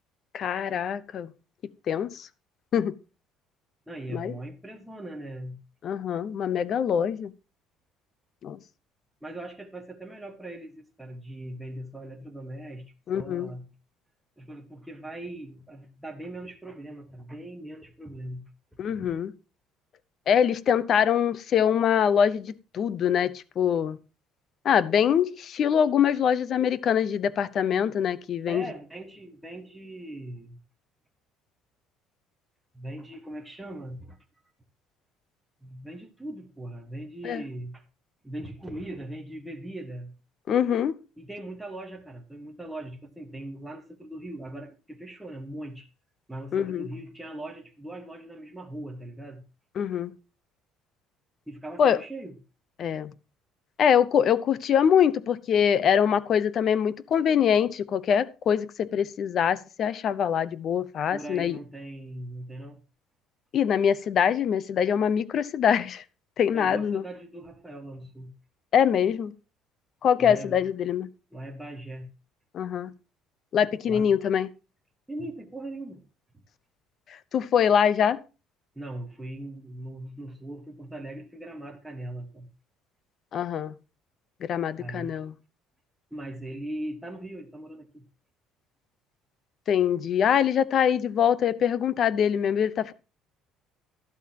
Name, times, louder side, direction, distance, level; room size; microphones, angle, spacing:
voice 1, 0.3-1.3 1.9-2.3 2.7-2.9 4.1-4.3 5.8-7.3 8.4-8.6 13.1-13.5 18.8-19.3 20.3-24.0 24.6-28.6 37.2-37.4 40.5-40.9 46.5-46.9 49.8-50.1 51.8-52.0 52.8-53.1 53.8-61.6 63.5-66.0 66.4-67.0 68.7-69.3 70.0-71.1 72.5-72.9 73.5-74.5 77.3-78.2 83.3-83.7 84.4-85.3 89.7-92.9, left 8 dB, 40° left, 0.7 m, -24 dB
voice 2, 3.9-5.6 9.2-13.7 14.4-19.1 28.4-30.6 32.7-34.2 35.6-37.8 38.2-40.2 41.2-45.9 46.3-49.4 51.5-52.4 61.1-62.8 66.5-68.3 70.2-70.7 71.3-72.1 73.9-74.1 75.1-76.0 78.7-82.5 84.8-85.2 86.1-88.0, right 1 dB, 5° right, 1.4 m, -40 dB
12.0 x 12.0 x 2.9 m
cardioid pair, 155°, 0 cm